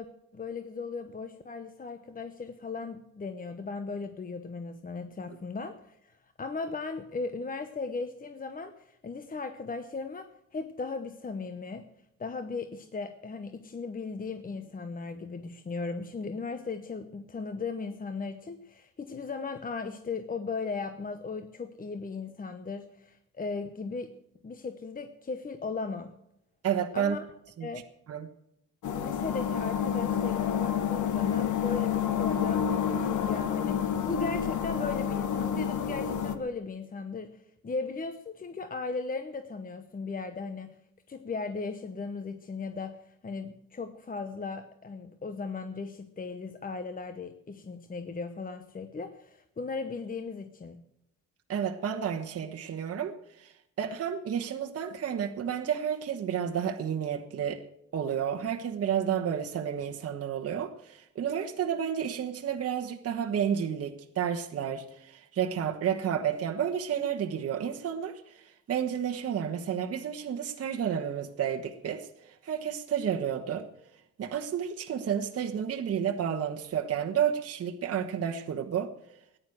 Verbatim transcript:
böyle güzel oluyor, boş ver lise arkadaşları falan deniyordu. Ben böyle duyuyordum en azından etrafımdan. Ama ben e, üniversiteye geçtiğim zaman lise arkadaşlarımı hep daha bir samimi, daha bir işte hani içini bildiğim insanlar gibi düşünüyorum. Şimdi üniversitede tanıdığım insanlar için hiçbir zaman aa işte o böyle yapmaz, o çok iyi bir insandır e, gibi bir şekilde kefil olamam. Evet, ben Ama e, lisedeki arkadaşlarıma baktığım zaman böyle bir problem yaşayacağım. Hani bu gerçekten böyle bir insan ya da bu gerçekten böyle bir insandır diyebiliyorsun. Çünkü ailelerini de tanıyorsun bir yerde, hani küçük bir yerde yaşadığımız için ya da hani çok fazla hani o zaman reşit değiliz, aileler de işin içine giriyor falan sürekli. Bunları bildiğimiz için. Evet, ben de aynı şeyi düşünüyorum. E, Hem yaşımızdan kaynaklı bence herkes biraz daha iyi niyetli oluyor. Herkes biraz daha böyle samimi insanlar oluyor. Üniversitede bence işin içine birazcık daha bencillik, dersler, reka- rekabet, yani böyle şeyler de giriyor. İnsanlar bencilleşiyorlar. Mesela bizim şimdi staj dönemimizdeydik biz. Herkes staj arıyordu. Ya aslında hiç kimsenin stajının birbiriyle bağlantısı yok. Yani dört kişilik bir arkadaş grubu.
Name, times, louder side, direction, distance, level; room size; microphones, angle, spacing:
voice 1, 0.0-11.8 12.2-24.1 24.4-26.1 26.9-27.3 27.6-27.9 28.9-40.7 41.1-50.8, left 4 dB, 30° left, 1.0 m, -37 dB
voice 2, 26.6-27.2 27.6-27.7 28.1-28.3 51.5-57.6 57.9-73.7 74.2-78.9, right 8 dB, 50° right, 1.3 m, -31 dB
sound 1, 28.8-36.3, left 8 dB, 75° left, 1.4 m, -29 dB
14.0 x 10.5 x 7.8 m
cardioid pair, 90°, 30 cm